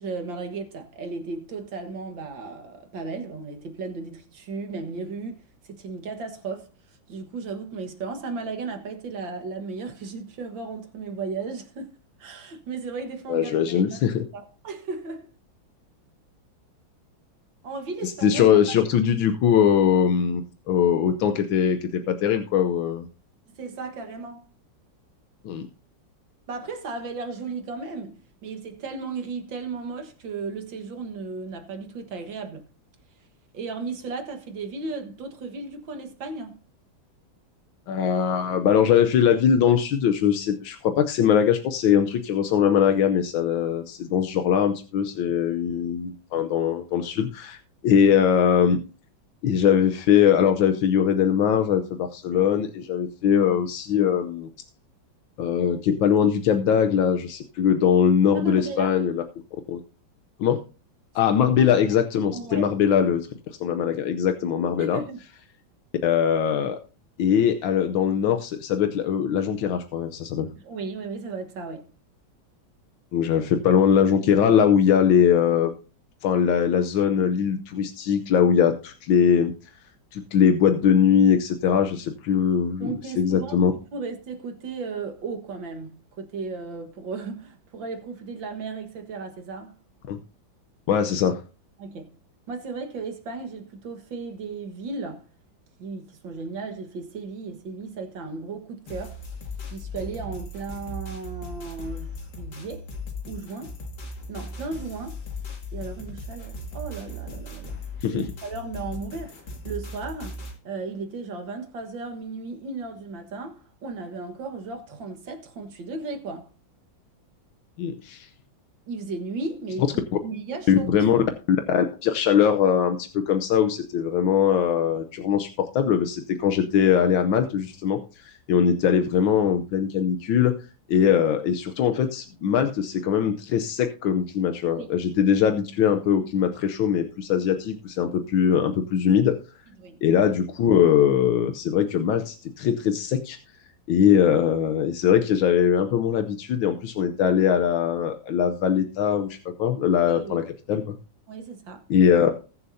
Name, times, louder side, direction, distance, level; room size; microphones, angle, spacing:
voice 1, 0.0-11.9 12.2-14.0 14.3-15.3 17.6-18.4 23.5-24.5 26.5-32.7 33.5-36.6 52.3-52.5 58.3-58.9 61.3-61.9 62.3-62.6 64.8-65.2 70.6-71.9 82.8-83.6 83.9-89.8 91.8-92.1 92.5-95.2 95.8-99.2 99.7-102.9 103.3-103.7 104.3-105.2 105.7-107.8 108.1-109.3 109.6-110.4 110.6-116.5 118.9-121.1 134.8-135.0 139.8-140.0 150.1-150.4 151.3-151.8, right 4 dB, 75° right, 2.2 m, -35 dB
voice 2, 13.3-14.2 18.0-23.1 25.4-25.7 37.9-47.6 47.8-48.8 49.4-54.5 55.4-59.2 59.7-59.8 60.4-60.6 61.1-63.3 63.6-65.0 66.0-66.8 67.2-70.5 73.1-75.7 76.2-79.5 80.1-83.7 90.1-90.2 90.9-91.4 108.0-108.2 117.8-118.3 120.7-121.2 121.5-130.5 130.9-139.4 140.0-143.4 143.9-150.8 151.9-152.3, left 8 dB, 85° left, 1.6 m, -21 dB
sound 1, 98.9-110.6, left 1 dB, 60° left, 2.6 m, -37 dB
20.5 x 6.9 x 2.7 m
omnidirectional pair, 2.1 m